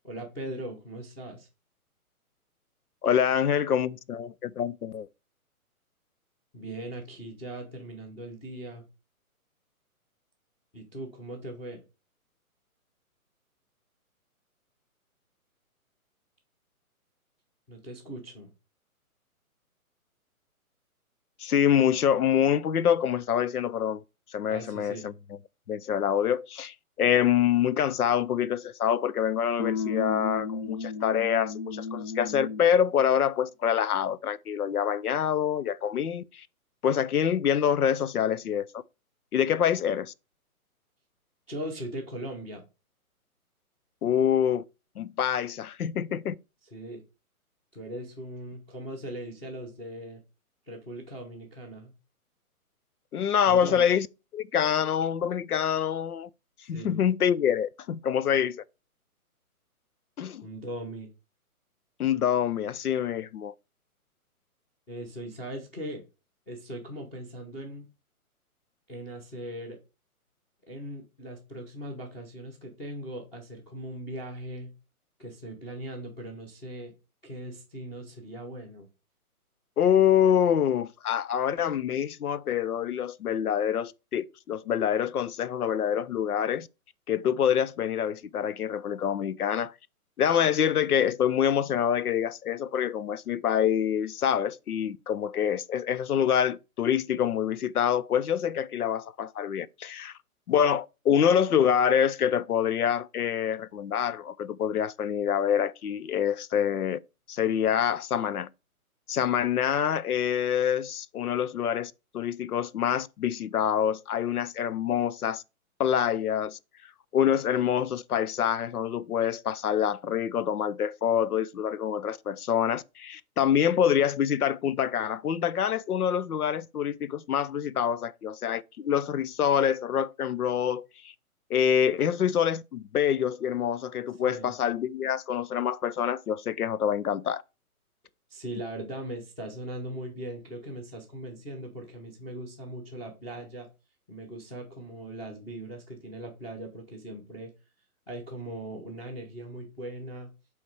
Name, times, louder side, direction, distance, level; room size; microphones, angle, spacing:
voice 1, 0.0-1.5 6.5-8.8 10.7-11.8 17.7-18.5 24.5-25.1 41.5-42.6 46.7-47.0 47.7-50.2 50.7-51.9 53.5-53.9 56.7-57.0 60.4-61.1 64.9-66.0 66.5-67.9 68.9-69.8 70.7-74.7 75.2-76.9 77.2-78.9 134.2-134.5 138.3-143.7 144.1-147.5 148.1-150.3, right 1 dB, 10° left, 1.0 m, -39 dB
voice 2, 3.0-5.1 21.4-24.0 24.3-25.1 25.7-36.5 36.8-38.7 39.3-40.1 44.0-44.6 45.0-46.4 53.1-54.1 54.3-56.3 56.7-58.6 60.2-60.5 62.0-63.5 79.8-86.7 87.1-89.7 90.2-100.1 100.5-107.0 107.3-108.5 109.1-115.4 115.8-116.6 117.1-131.1 131.5-137.4, left 9 dB, 80° left, 0.6 m, -26 dB
sound 1, 29.6-32.8, left 5 dB, 35° left, 1.3 m, -33 dB
8.5 x 3.2 x 4.7 m
hypercardioid pair, 150°, 44 cm